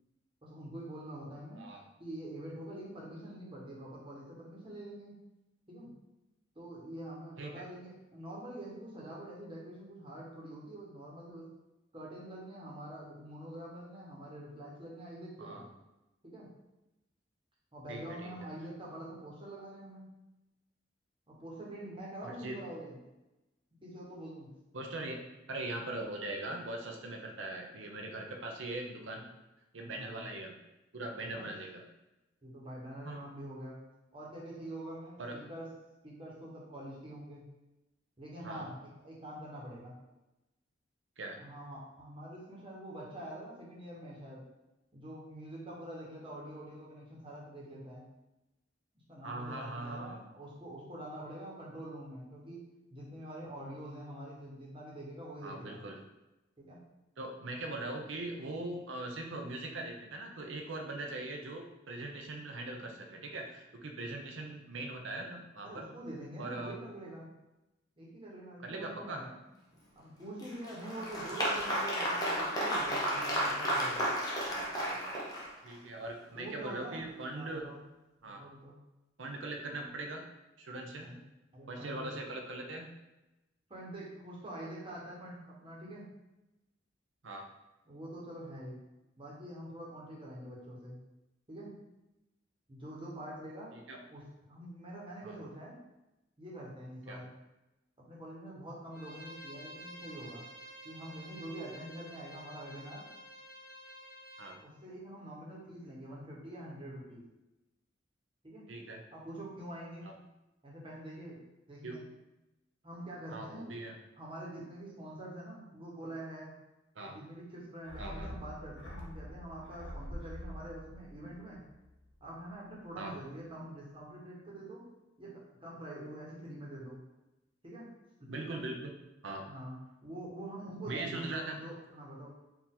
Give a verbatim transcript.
बस उनको ही बोलना होता है हमें हाँ। कि ये इवेंट होगा, लेकिन परमिशन लेनी पड़ती है प्रॉपर, कॉलेज से परमिशन ले लेंगे। ठीक है। तो ये हमें ठीक बता है। देंगे। नॉर्मली ऐसी कुछ सजावट, ऐसी डेकोरेशन कुछ हार्ड थोड़ी होती है, बस नॉर्मल से बस कर्टेन लगने हैं, हमारा मोनोग्राम लगना है, हमारे फ्लैक्स लगने हैं आइजैक के। हाँ। ठीक है। और ठीक है बैकग्राउंड में ठीक हम है। आइजैक का बड़ा सा पोस्टर लगाना है हमें। और पोस्टर प्रिंट मैं कराऊं, और तुम जी, कराओगे? किसी और को बोल दूं? पोस्टर ये, अरे यहाँ पर हो जाएगा, बहुत सस्ते में करता है ये, मेरे घर के पास ही है एक दुकान, ये बैनर हाँ। वाला ही है, पूरा बैनर बना बस देगा। ये तो भाई बैनर का हाँ। काम भी हो गया। और क्या क्या चाहिए होगा हमें? और स्पीकर्स, स्पीकर्स तो सब कॉलेज के होंगे। लेकिन हाँ, हाँ एक एक काम करना पड़ेगा। क्या है? हाँ हाँ, हमारे इसमें शायद वो बच्चा आया था ना सेकंड ईयर में शायद, जो म्यूजिक का पूरा देख लेता है, ऑडियो ऑडियो का कनेक्शन सारा देख लेता है। उसका नाम हाँ मुझे हाँ याद नहीं आ रहा। हाँ। उसको उसको डालना पड़ेगा कंट्रोल रूम में, क्योंकि जितने भी हमारी ऑडियोज हैं, हमारी जि, जितना भी देखेगा वही हाँ देखेगा। बिल्कुल। ठीक है। तो मैं क्या बोल रहा हूँ कि वो अ, सिर्फ म्यूजिक का देखेगा ना, तो एक और बंदा चाहिए जो प्रेजेंटेशन हैंडल कर सके, ठीक है, क्योंकि प्रेजेंटेशन मेन होता है ना वहाँ अरे पर। उसको दे देंगे और ना, वही अ, कर लेगा। एक ही कर लेगा, कर इतना लेगा बड़ा काम पक्का? है। अब पूछ ही लिया, नहीं हो तो दो बंदे कर लेगा, नहीं तो एक ही कर लेगा, इतना बड़ा काम थोड़ी है। ठीक है। और मैं तो क्या क्या बोल रहा हूँ बताओ। कि हाँ फंड, बताओ। हाँ, बताओ बताओ। फंड कलेक्ट करना पड़ेगा स्टूडेंट से, फंड, अरे फर्स्ट ईयर फंड वालों से कलेक्ट कर लेते हैं। फंड देख, कुछ तो आइजैक का आता है फंड अपना। ठीक है। हाँ। वो तो चलो है ही। बाकी हम थोड़ा कॉन्ट्री कराएंगे बच्चों से। ठीक है। जो जो पार्ट लेगा ठीक है। उस हम मेरा मैंने क्या हाँ। सोचा है, ये करते हैं इस क्या? बार। अपने कॉलेज में बहुत कम लोगों ने किया है, लेकिन ये सही होगा कि हम लेंगे जो भी अटेंड करने आएगा हमारा वेबिनार, हाँ। उससे एक हम नॉमिनल फीस लेंगे, वन फिफ्टी या हंड्रेड रुपीज। ठीक है। ठीक है। अब पूछो क्यों आएंगे हाँ। ऐसे पैसे देके? देखिए, क्यों? हम क्या हाँ करते हैं, वो भी है। हमारे जितने भी स्पॉन्सर्स हैं ना, कोको कोला है, हाँ। और जितने भी चिप्स ब्रांड है, हाँ उनसे हाँ हम बात करते हैं, हम कहते हैं हम आपका स्पॉन्सर करेंगे हमारे उसमें इवेंट में। आप हमें अपने प्रोडक्ट्स हाँ। दे दो, या कम डिस्काउंटेड रेट पे दे दो, या क- कम प्राइस वो ऐसी फ्री में दे दो। ठीक है। बिल्कुल बिल्कुल। हाँ। हाँ, वो वो हम उनको मैं ये देंगे, सोच रहा जो था, जो हाँ बताओ।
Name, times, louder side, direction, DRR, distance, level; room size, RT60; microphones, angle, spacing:
voice 1, 0.4-1.6 2.0-5.1 5.7-5.9 6.5-11.5 11.9-15.6 16.2-16.5 17.7-20.1 21.3-23.0 23.8-24.5 29.8-30.3 31.2-31.5 32.4-33.8 34.1-35.7 36.0-37.4 38.2-40.0 41.4-44.4 44.9-48.1 48.9-52.6 52.9-55.8 56.6-56.8 65.6-67.3 68.0-69.3 69.9-74.1 76.3-77.1 77.3-77.8 78.2-78.8 81.0-81.2 81.5-82.2 83.7-86.1 87.9-88.8 89.2-91.0 91.5-91.7 92.7-93.7 94.1-95.7 96.4-97.3 98.1-100.5 100.8-103.0 104.6-107.2 108.4-108.6 109.1-110.1 110.6-111.4 111.7-112.0 112.8-113.6 114.1-116.5 117.1-121.6 122.2-124.8 125.2-127.0 127.6-127.9 128.2-128.3 129.5-129.7 130.0-132.3, right 1 dB, 30° right, -5 dB, 1.2 m, -45 dB
voice 2, 7.4-7.7 15.4-15.7 17.9-18.3 22.2-22.6 24.7-25.2 25.5-29.3 29.7-30.6 30.9-31.8 33.0-33.3 35.2-35.4 38.4-38.7 41.2-41.4 49.2-50.2 55.4-56.0 57.2-65.9 66.4-66.8 68.6-69.2 75.6-77.7 78.2-78.4 79.2-80.2 80.6-81.1 81.7-82.9 87.2-87.5 93.7-94.0 95.2-95.4 97.1-97.2 104.4-104.6 108.7-109.0 110.0-110.1 111.8-112.0 113.3-113.9 117.0-117.2 118.0-118.3 123.0-123.2 128.3-129.0 129.2-129.5 130.9-131.6, right 2 dB, 85° right, 3 dB, 0.7 m, -41 dB
Applause, 70.4-75.7, equal, 20° left, 0.8 m, -33 dB
Bowed string instrument, 98.9-104.6, equal, 10° right, 1.3 m, -50 dB
sound 1, 117.8-122.5 122.7-122.8, equal, 65° left, 0.9 m, -46 dB
4.5 x 2.7 x 3.8 m, 0.98 s
head